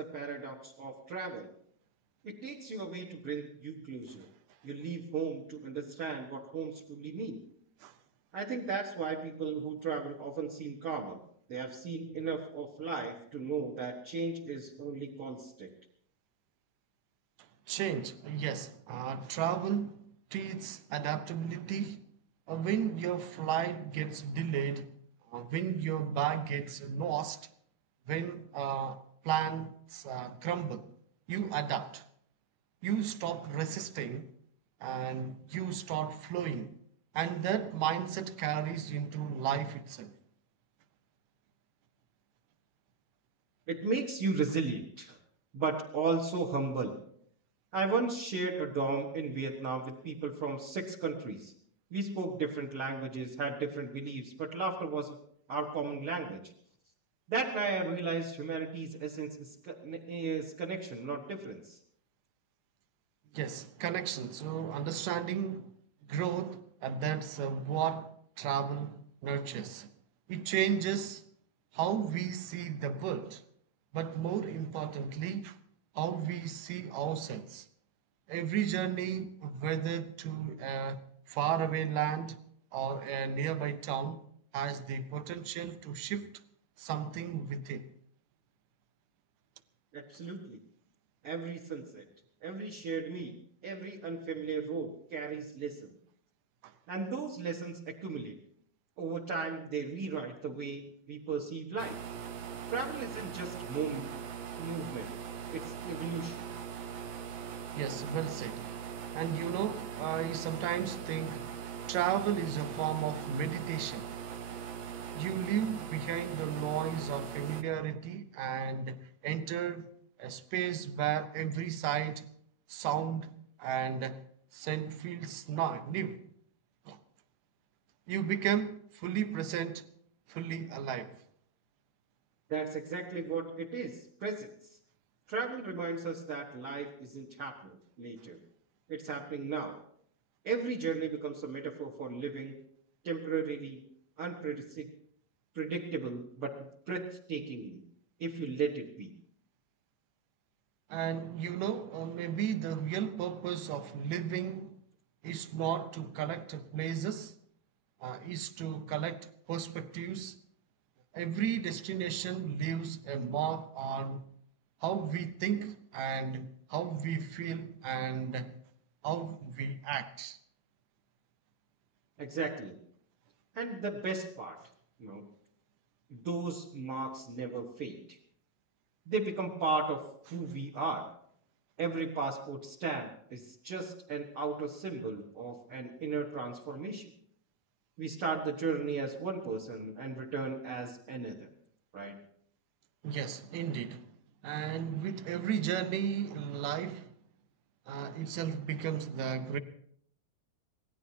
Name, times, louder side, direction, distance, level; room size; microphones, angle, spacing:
voice 1, 0.0-1.5 2.2-4.3 4.6-7.4 8.3-11.2 11.5-15.7 43.7-45.2 45.5-46.9 47.7-51.5 51.9-55.2 55.5-56.5 57.3-61.8 89.9-90.6 91.2-92.1 92.4-93.3 93.6-96.0 96.9-98.4 99.0-102.0 102.7-104.1 104.6-105.1 105.5-106.5 132.5-134.8 135.3-138.4 138.9-139.8 140.4-142.6 143.0-143.8 144.2-144.9 145.5-147.0 147.3-147.8 148.2-149.1 172.2-172.8 173.5-174.6 175.0-175.3 176.1-178.2 179.1-180.0 180.3-181.1 181.8-187.1 188.0-191.5 191.9-192.2, right 4 dB, 50° right, 2.0 m, -36 dB
voice 2, 17.7-20.0 20.3-22.0 22.5-24.9 25.3-27.4 28.1-30.9 31.3-32.1 32.8-34.3 34.8-36.7 37.1-40.1 63.3-65.7 66.0-69.9 70.3-71.2 71.7-73.4 73.9-75.6 76.0-77.7 78.3-81.0 81.3-82.4 82.7-84.2 84.5-86.3 86.8-87.9 96.6-96.7 107.7-108.7 109.1-111.5 111.9-114.1 115.2-119.9 120.2-122.3 122.7-123.3 123.6-124.2 124.5-126.2 126.9-127.0 128.1-129.9 130.3-131.2 150.9-154.7 155.2-157.3 158.0-160.4 161.1-164.2 164.8-168.6 169.0-170.4 193.0-194.1 194.4-197.1 197.9-199.6, right 9 dB, 70° right, 2.1 m, -34 dB
sound 1, 101.8-117.6, right 7 dB, 90° right, 1.0 m, -41 dB
25.5 x 18.5 x 2.8 m
omnidirectional pair, 3.4 m